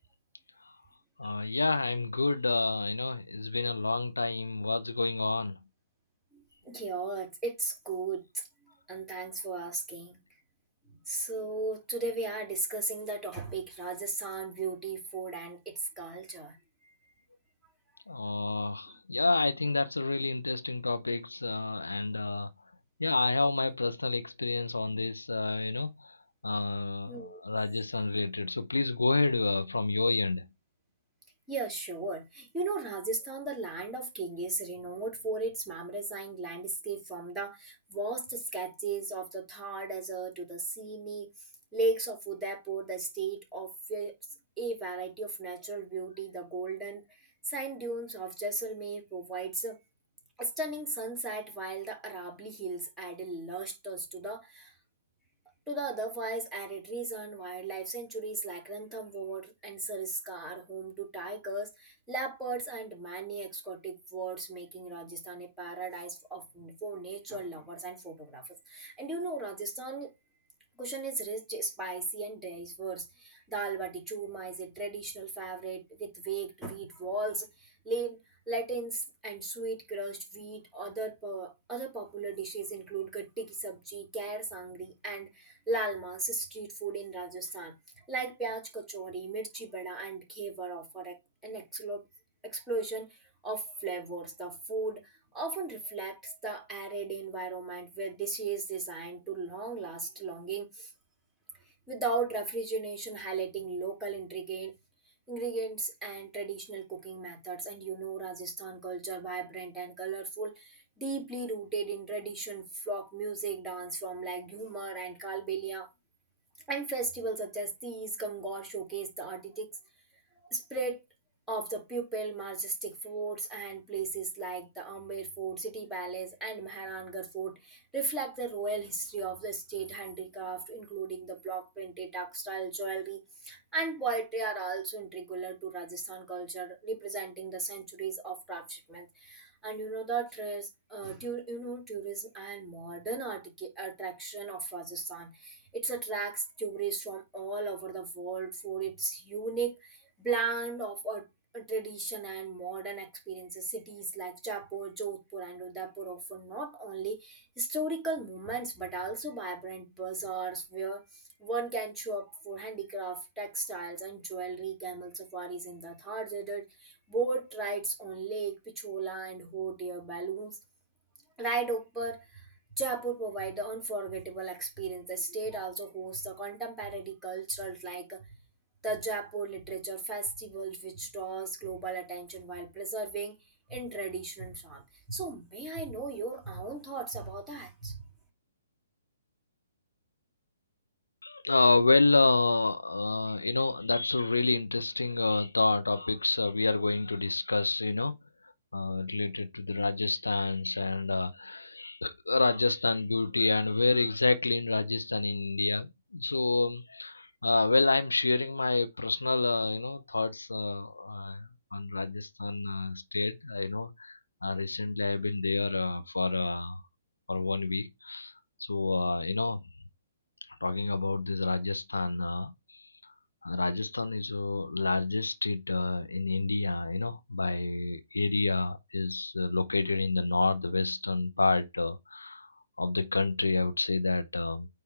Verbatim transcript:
Uh, yeah, I'm good. Uh, you know, it's been a long time. What's going on? Yeah, it's, it's good. And thanks for asking. So, today we are discussing the topic Rajasthan beauty, food, and its culture. Uh, yeah, I think that's a really interesting topics. Uh, and uh, yeah, I have my personal experience on this. Uh, you know, uh, Hmm. Rajasthan related. So please go ahead uh, from your end. Yeah, sure. You know, Rajasthan, the land of king, is renowned for its mesmerizing landscape from the vast sketches of the Thar Desert to the scenic lakes of Udaipur. The state offers a variety of natural beauty. The golden sand dunes of Jaisalmer provides a stunning sunset, while the Arabli Hills add a lush touch to the to the otherwise arid region. Wildlife sanctuaries like Ranthambore and Sariska are home to tigers, leopards, and many exotic birds, making Rajasthan a paradise of, for nature lovers and photographers. And you know, Rajasthan Cushion is rich, spicy, and diverse. Dal bati churma is a traditional favorite with baked wheat balls, lean latins, and sweet crushed wheat. Other po- other popular dishes include gatti ki sabji, kair sangri, and lal mas, street food in Rajasthan, like pyaj kachori, mirchi bada, and ghevar offer an excellent explosion of flavors. The food often reflects the arid environment with dishes designed to long last longing without refrigeration, highlighting local ingredient, ingredients and traditional cooking methods. And you know, Rajasthan culture, vibrant and colorful, deeply rooted in tradition, folk music, dance from like Ghumar and Kalbelia, and festivals such as these Gangor showcase the artistic spread of the pupil majestic forts, and places like the Amber Fort, City Palace, and Mehrangarh Fort reflect the royal history of the state handicraft, including the block printed textile jewelry and poetry are also integral to Rajasthan culture, representing the centuries of craftsmanship. And you know the tres- uh, tu- you know tourism and modern artic- attraction of Rajasthan. It attracts tourists from all over the world for its unique blend of a, a tradition and modern experiences. Cities like Jaipur, Jodhpur, and Udaipur offer not only historical moments but also vibrant bazaars where one can shop for handicraft, textiles, and jewelry. Camel safaris in the Thar Desert, boat rides on Lake Pichola, and hot air balloons ride over Jaipur provide the unforgettable experience. The state also hosts the contemporary cultures like the Jaipur Literature Festival, which draws global attention while preserving in traditional charm. So, may I know your own thoughts about that? Uh, well, uh, uh, you know, that's a really interesting uh, thought topics uh, we are going to discuss. You know, uh, related to the Rajasthan's and uh, Rajasthan beauty and where exactly in Rajasthan in India. So, um, uh, well, I'm sharing my personal, uh, you know, thoughts uh, uh, on Rajasthan uh, state. Uh, you know, uh, recently I've been there uh, for uh, for one week. So, uh, you know, talking about this Rajasthan. Uh, Rajasthan is the largest state uh, in India, you know, by area is uh, located in the northwestern part uh, of the country. I would say that. Um,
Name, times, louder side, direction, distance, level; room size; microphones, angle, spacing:
voice 1, 1.2-5.5 18.1-22.5 23.0-26.2 26.4-30.4 191.2-198.1 198.7-216.8 217.3-218.3 218.6-219.6 220.5-222.8 223.4-232.5 232.8-234.7, left 3 dB, 85° left, 0.8 m, -29 dB
voice 2, 6.3-8.4 8.9-10.2 11.1-16.6 16.8-16.9 27.1-27.4 31.5-41.3 41.7-44.1 44.6-47.0 47.5-49.8 50.4-54.7 55.7-70.1 70.8-78.2 78.5-87.7 88.1-91.2 91.4-92.0 92.4-93.2 93.4-100.9 101.9-104.7 105.3-115.9 116.7-119.7 120.4-121.0 121.5-133.2 133.4-151.2 151.5-170.6 171.4-172.5 172.8-178.3 178.8-183.4 183.7-184.8 185.1-188.0, right 3 dB, 5° right, 3.0 m, -36 dB
8.9 x 3.4 x 4.7 m
figure-of-eight pair, 130°, 0 cm